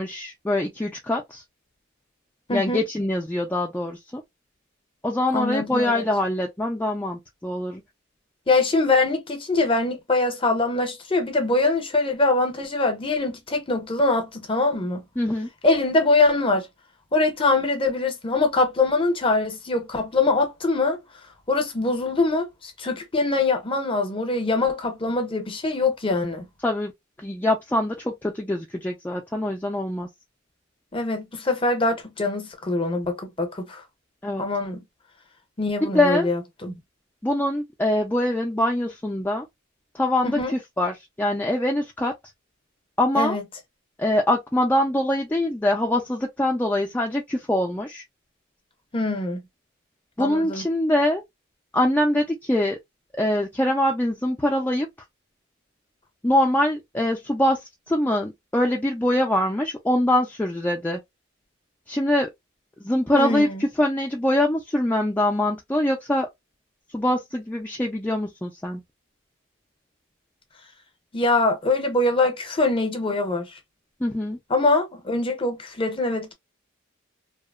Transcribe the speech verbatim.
böyle iki üç kat. Hı Yani hı. geçin yazıyor daha doğrusu. O zaman orayı Anladım, boyayla evet. halletmem daha mantıklı olur. Ya şimdi vernik geçince vernik bayağı sağlamlaştırıyor. Bir de boyanın şöyle bir avantajı var. Diyelim ki tek noktadan attı, tamam mı? Hı hı. Elinde boyan var. Orayı tamir edebilirsin ama kaplamanın çaresi yok. Kaplama attı mı? Orası bozuldu mu? Söküp yeniden yapman lazım. Oraya yama kaplama diye bir şey yok yani. Tabii yapsan da çok kötü gözükecek zaten. O yüzden olmaz. Evet, bu sefer daha çok canın sıkılır ona bakıp bakıp. Evet. Aman, niye Bir bunu böyle de yaptım? bunun e, bu evin banyosunda Hı tavanda hı. küf var. Yani ev en üst kat ama Evet. e, akmadan dolayı değil de havasızlıktan dolayı sadece küf olmuş. Hmm, Bunun anladım. için de annem dedi ki e, Kerem abin zımparalayıp normal e, su bastı mı öyle bir boya varmış ondan sürdü dedi. Şimdi zımparalayıp Hmm. küf önleyici boya mı sürmem daha mantıklı yoksa su bastı gibi bir şey biliyor musun sen? Ya öyle boyalar, küf önleyici boya var. Hı hı. Ama öncelikle o küflerin evet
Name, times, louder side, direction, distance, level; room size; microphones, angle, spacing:
voice 1, 0.0-1.4 2.5-4.2 5.0-7.8 15.2-15.5 26.6-26.9 27.2-30.1 34.2-34.5 35.8-36.3 37.2-39.5 39.9-42.1 43.0-43.4 44.0-48.0 50.2-51.2 51.7-52.8 53.1-54.9 56.2-57.6 57.9-61.0 61.9-62.3 62.8-66.3 66.9-68.8 74.0-74.4, left 1 dB, 10° left, 0.3 m, -23 dB
voice 2, 2.5-2.8 5.3-6.0 8.5-15.0 15.6-16.7 17.1-21.0 21.5-26.5 30.9-33.8 34.4-34.8 35.6-36.7 40.2-40.5 43.2-43.4 48.9-49.4 50.2-50.6 63.1-63.6 71.1-73.5 74.5-76.3, left 3 dB, 25° left, 0.7 m, -23 dB
2.8 x 2.0 x 2.3 m
head